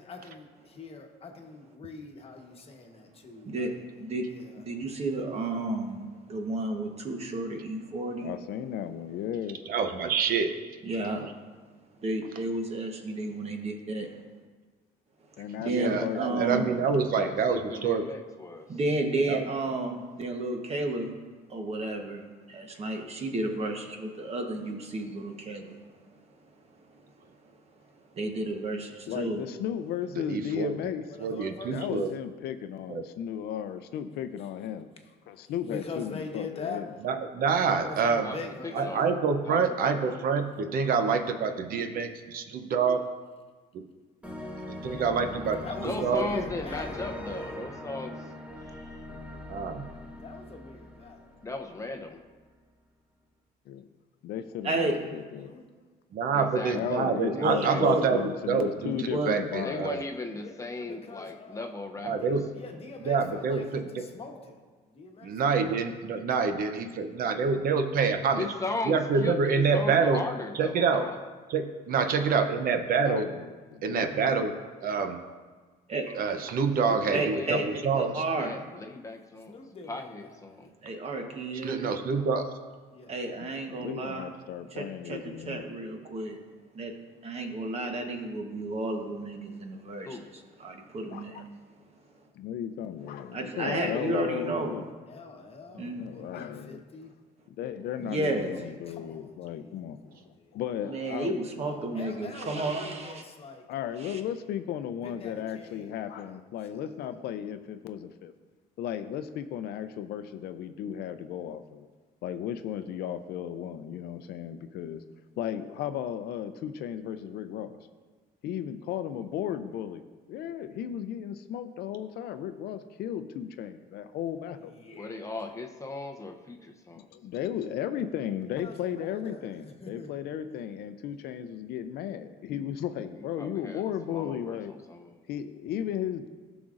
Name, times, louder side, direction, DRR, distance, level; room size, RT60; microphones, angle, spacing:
voice 1, 0.0-3.8 4.2-4.6 31.1-32.0 35.7-36.8 37.7-39.0 44.7-45.1 45.6-47.5 50.2-51.2 55.3-55.6 60.3-61.7 62.1-65.7 66.1-66.4 71.9-72.2 79.5-80.7 82.9-83.1 91.0-91.3 95.1-97.1 98.0-100.5 101.6-104.1 105.0-106.4 106.7-107.2 124.7-125.4 128.6-130.1, left 4 dB, 35° left, 3 dB, 1.2 m, -44 dB
voice 2, 3.4-4.3 4.6-8.3 10.8-11.2 12.0-14.2 15.3-16.7 18.7-21.2 21.5-25.8 26.1-26.2 26.9-27.3 28.1-29.4 54.6-55.0 57.3-58.1 58.9-59.3 75.9-76.2 77.1-77.7 78.0-78.5 80.8-81.9 83.1-84.3 84.7-86.4 86.7-86.9 87.2-91.4 93.3-94.8 95.8-96.0 98.0-98.5 100.8-103.2 104.0-104.2, right 2 dB, 40° right, 4 dB, 1.1 m, -32 dB
voice 3, 8.2-9.6 15.4-17.1 29.1-31.0 31.7-34.9 35.3-36.9 53.7-53.8 54.2-55.5 56.7-59.9 73.0-74.1 83.4-85.6 91.1-91.4 92.4-94.8 95.7-96.8 97.6-100.0 100.2-101.4 103.7-108.3 108.8-111.9 112.2-115.0 115.4-117.8 118.4-124.7 127.1-134.7 135.3-136.3, left 10 dB, 70° left, 10 dB, 0.5 m, -35 dB
voice 4, 9.7-10.5 15.7-18.0 19.3-19.4 30.3-30.7 31.2-32.1 32.9-33.0 37.0-38.3 38.7-43.0 44.8-46.3 49.5-49.8 56.1-58.9 59.3-60.0 62.0-62.4 63.1-64.0 65.2-68.4 68.8-70.2 70.5-71.1 71.5-73.3 73.8-75.2 76.1-77.6 77.8-78.1 81.6-82.5, right 5 dB, 60° right, 7 dB, 0.7 m, -27 dB
voice 5, 17.1-18.7 38.2-39.2 39.4-39.6 39.9-40.2 45.8-48.2 51.4-52.2 56.3-57.0 57.3-57.8 59.6-62.3 68.4-71.2 76.6-77.9 78.4-79.6 79.9-80.7 90.1-90.3 125.0-127.0 133.4-135.1, left 3 dB, 20° left, 4 dB, 0.7 m, -37 dB
sound 1, 44.2-51.9, left 1 dB, 5° right, 1.1 m, -41 dB
14.0 x 6.0 x 2.5 m, 1.4 s
cardioid pair, 110°, 17 cm